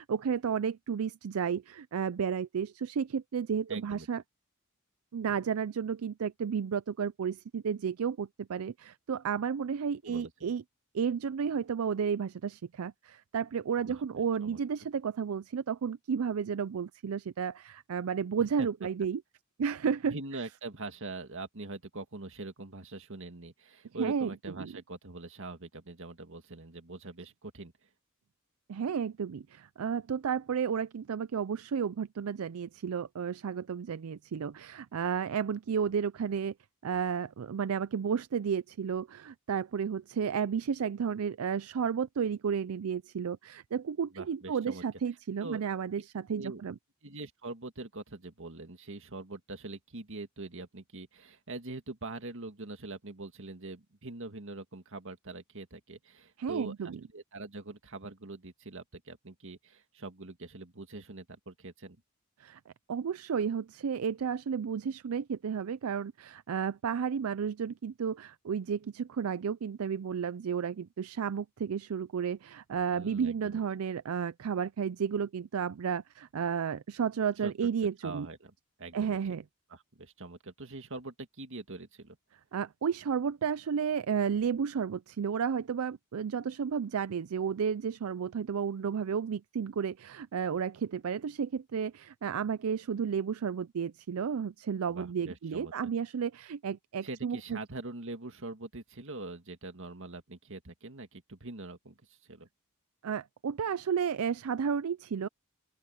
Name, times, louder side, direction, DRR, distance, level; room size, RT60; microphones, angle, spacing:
voice 1, 0.0-4.2 5.1-10.6 10.9-19.2 19.6-20.2 24.0-24.7 28.7-36.5 36.8-46.8 56.4-57.0 62.4-62.6 62.9-78.3 78.9-79.4 82.5-97.6 103.0-105.3, right 7 dB, 80° right, 0.4 m, -32 dB
voice 2, 3.7-4.1 10.0-10.5 13.8-14.0 14.4-14.6 18.4-18.7 20.1-27.7 44.1-44.8 45.4-45.6 46.3-46.6 47.0-62.0 72.9-73.6 77.4-77.7 78.0-78.5 78.8-79.2 79.7-82.2 94.9-95.7 97.0-102.0 102.2-102.5, right 2 dB, 65° right, 2.0 m, -43 dB
open air
head